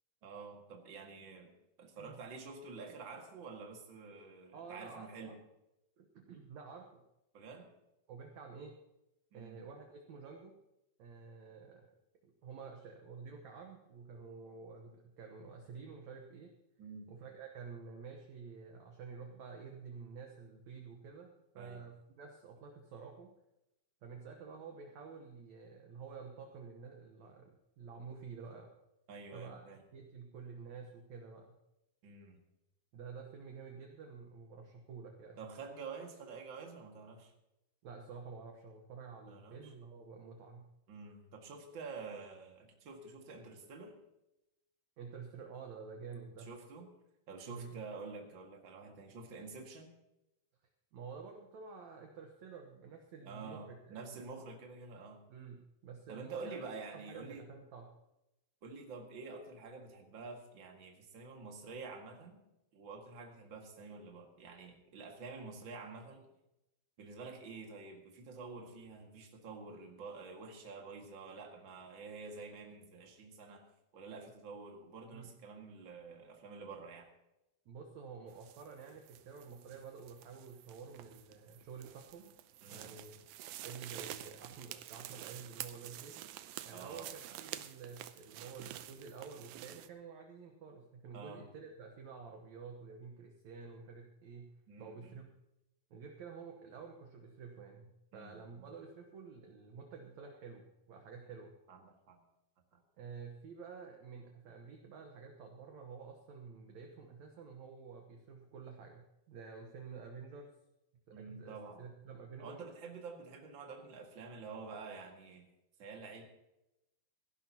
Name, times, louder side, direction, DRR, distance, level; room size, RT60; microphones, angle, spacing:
voice 1, 0.2-5.3 7.3-7.7 9.3-9.6 16.8-17.1 21.6-21.8 29.1-29.8 32.0-32.4 35.4-37.3 39.3-39.7 40.9-43.9 46.4-46.9 47.3-49.9 53.2-55.2 56.1-57.5 58.6-62.4 62.7-66.3 67.0-73.7 73.9-77.1 82.6-83.0 86.7-87.1 91.1-91.5 94.7-95.2 98.1-98.7 101.7-102.2 102.7-102.8 111.1-111.9 112.4-115.5 115.8-116.2, right 4 dB, 40° right, 1 dB, 2.2 m, -48 dB
voice 2, 4.5-5.4 6.0-7.0 8.1-8.7 9.3-10.5 11.0-11.9 12.2-16.5 17.1-23.3 24.0-28.7 29.3-31.6 32.9-35.5 37.8-40.7 45.0-46.5 47.5-47.8 50.9-54.3 55.3-56.6 57.1-57.9 75.1-75.3 77.7-82.3 82.7-83.2 83.6-86.2 86.6-94.5 94.8-95.3 95.9-101.5 103.0-110.5 111.1-112.6, right 5 dB, 65° right, 2 dB, 2.1 m, -50 dB
sound 1, 78.3-89.9, right 13 dB, 85° right, 1.7 m, -49 dB
17.0 x 16.0 x 2.9 m, 0.90 s
omnidirectional pair, 4.1 m